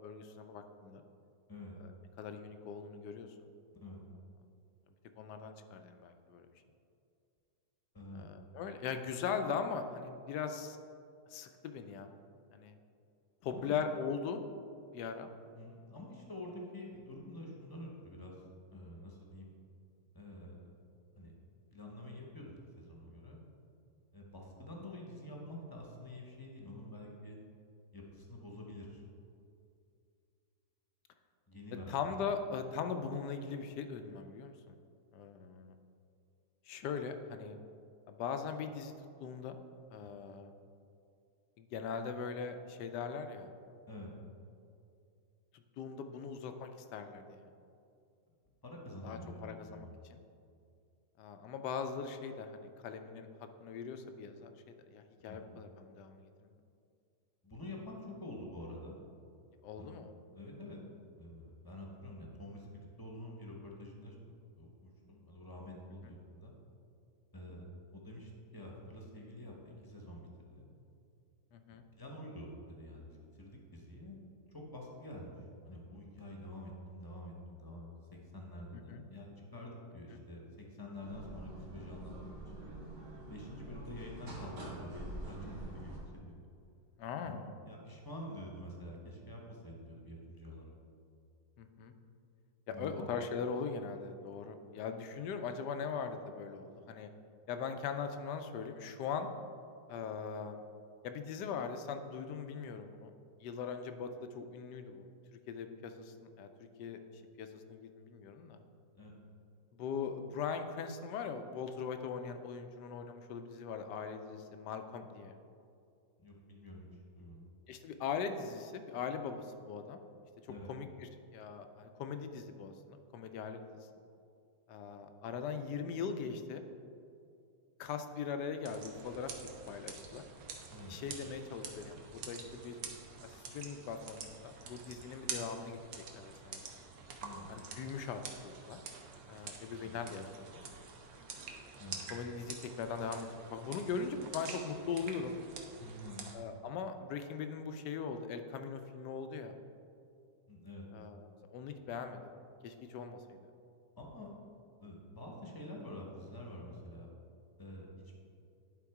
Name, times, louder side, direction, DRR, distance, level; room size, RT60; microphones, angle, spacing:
voice 1, 0.0-1.0 2.2-3.3 5.2-6.5 8.1-10.8 11.3-12.1 12.5-12.8 13.4-14.4 14.9-15.3 31.9-34.5 35.1-35.7 36.7-37.6 38.1-38.9 39.2-39.6 39.9-40.5 41.6-43.5 45.8-47.5 49.0-50.2 51.2-56.5 59.6-60.1 71.5-71.8 78.9-79.0 80.1-80.2 87.0-87.5 91.6-91.9 92.7-97.1 97.5-99.3 99.9-100.6 101.0-103.1 103.4-105.1 105.5-106.5 106.8-107.0 107.4-108.6 109.7-115.3 117.7-120.0 120.7-123.7 124.7-126.6 127.8-129.3 129.7-130.2 130.9-132.8 133.2-136.7 137.5-138.8 139.3-140.7 142.1-145.4 146.3-149.5 150.9-152.3 152.6-153.4, left 6 dB, 90° left, 7 dB, 1.2 m, -40 dB
voice 2, 7.9-8.3 13.5-13.8 15.5-18.4 18.7-19.5 20.1-20.7 21.2-21.3 21.7-23.4 24.1-27.4 27.9-29.0 31.5-31.9 40.0-40.1 43.9-44.1 48.6-49.9 55.3-55.4 57.4-59.0 59.8-59.9 60.3-60.8 61.2-64.2 64.6-66.5 67.3-70.7 72.0-74.2 74.5-75.3 75.6-77.9 78.3-82.7 83.3-86.4 87.2-90.7 92.7-93.1 108.9-109.1 116.2-116.9 117.1-117.4 120.5-120.7 130.7-131.0 137.2-137.4 139.8-139.9 141.8-142.0 145.8-146.3 150.5-150.9 154.0-154.3 154.8-157.1 157.6-158.1, left 1 dB, 20° left, -1 dB, 0.8 m, -48 dB
sound 1, 81.0-86.0, right 2 dB, 85° right, 2.2 m, -46 dB
sound 2, 128.7-146.4, right 4 dB, 65° right, 1.3 m, -48 dB
10.5 x 3.8 x 4.7 m, 2.4 s
omnidirectional pair, 1.8 m